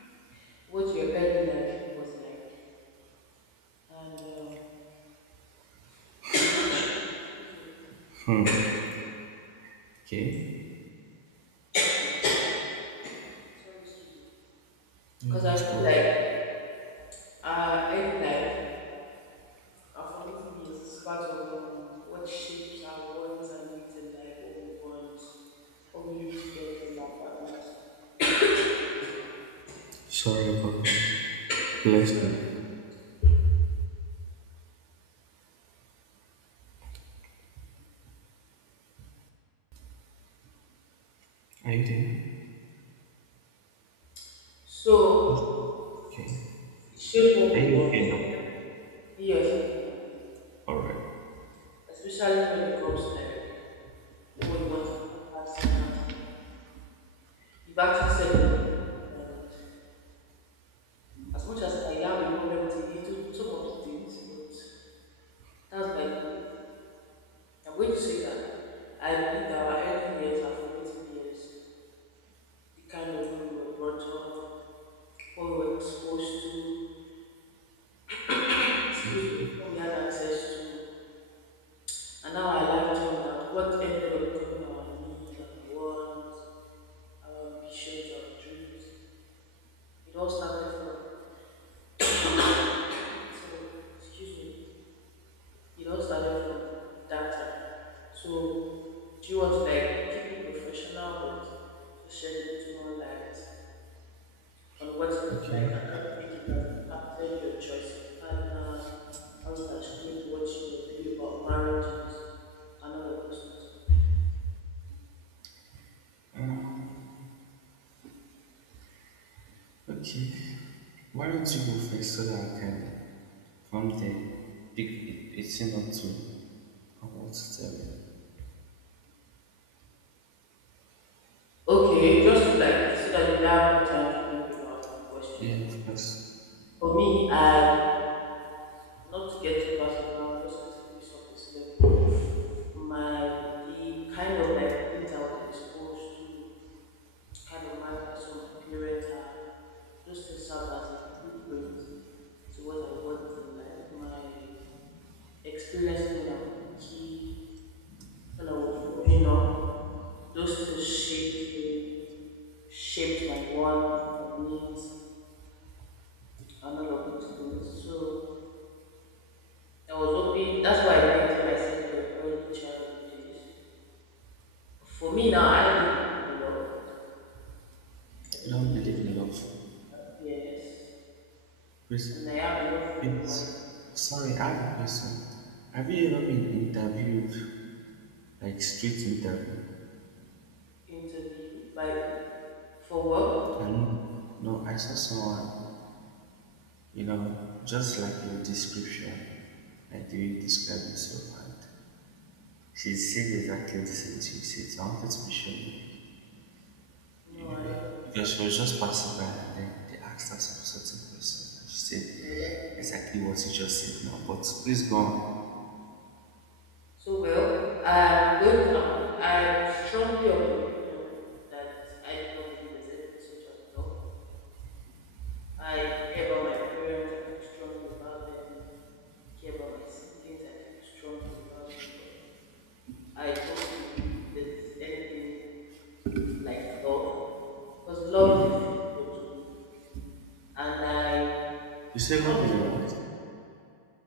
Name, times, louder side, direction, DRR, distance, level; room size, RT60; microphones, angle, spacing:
voice 1, 0.7-2.3 3.9-4.6 6.3-6.9 7.4-7.7 8.5-8.6 11.7-12.6 13.0-13.2 13.6-13.8 15.3-16.0 17.4-18.5 19.9-25.3 25.9-26.3 26.6-27.6 28.2-29.2 29.7-29.8 30.8-31.0 31.5-31.8 32.2-32.3 33.2-33.4 44.7-45.2 46.9-47.9 49.2-50.2 51.9-53.3 54.4-54.8 55.3-55.8 57.8-58.4 59.1-59.5 61.3-63.6 63.8-64.6 65.7-66.4 67.7-68.4 69.0-71.5 72.9-74.3 75.4-76.7 78.1-80.8 82.2-86.2 87.2-88.7 90.1-90.9 92.0-93.1 93.4-93.6 94.1-94.5 95.8-96.6 97.1-97.5 98.2-98.5 99.2-99.8 100.1-101.3 102.0-103.2 104.8-106.6 107.2-107.9 108.2-108.8 109.4-112.0 112.8-113.6 113.9-114.0 131.7-134.8 135.1-135.5 136.8-138.1 139.1-140.6 140.9-142.3 142.7-146.5 147.5-149.4 150.1-151.0 151.2-151.7 152.6-154.5 155.4-157.2 158.4-159.4 159.8-159.9 160.3-161.9 162.7-163.9 164.2-164.9 166.6-168.1 169.9-173.3 174.9-175.9 176.3-176.6 178.6-178.7 179.9-180.5 182.1-183.4 190.9-192.1 192.9-193.3 207.3-208.0 212.2-213.0 217.1-217.5 217.8-221.1 221.5-221.7 222.0-223.0 223.4-223.9 225.6-227.2 227.6-228.6 229.4-229.8 230.2-230.5 231.0-231.6 232.0-232.1 233.2-233.6 234.4-234.5 234.8-235.3 236.4-236.5 236.8-237.0 237.9-238.3 238.9-239.4 240.6-241.3 242.3-242.5, left 2 dB, 75° left, -5 dB, 2.0 m, -28 dB
voice 2, 8.1-8.6 10.1-10.4 15.2-15.9 26.3-26.6 27.1-27.2 30.1-31.0 31.8-32.4 41.6-42.2 45.3-45.4 46.1-46.4 47.5-48.2 50.7-51.0 54.4-54.6 55.6-55.8 58.0-58.6 61.2-61.3 79.0-79.5 104.8-104.9 105.3-105.7 106.5-106.6 108.8-108.9 116.3-117.1 118.0-118.1 119.9-120.6 121.1-123.0 123.7-124.2 124.8-126.2 127.0-127.9 135.4-136.2 158.7-158.8 178.4-179.4 181.9-182.1 183.0-183.5 184.0-185.2 185.7-187.5 188.4-189.6 193.6-193.9 194.4-195.5 196.9-199.2 199.9-201.5 202.8-205.8 207.4-207.8 208.1-215.2 231.2-231.3 231.7-231.9 232.9-233.0 233.4-233.8 236.1-236.3 238.2-238.5 241.9-242.9, right 7 dB, 85° right, 3 dB, 2.9 m, -30 dB
8.3 x 8.0 x 4.5 m, 2.4 s
omnidirectional pair, 5.3 m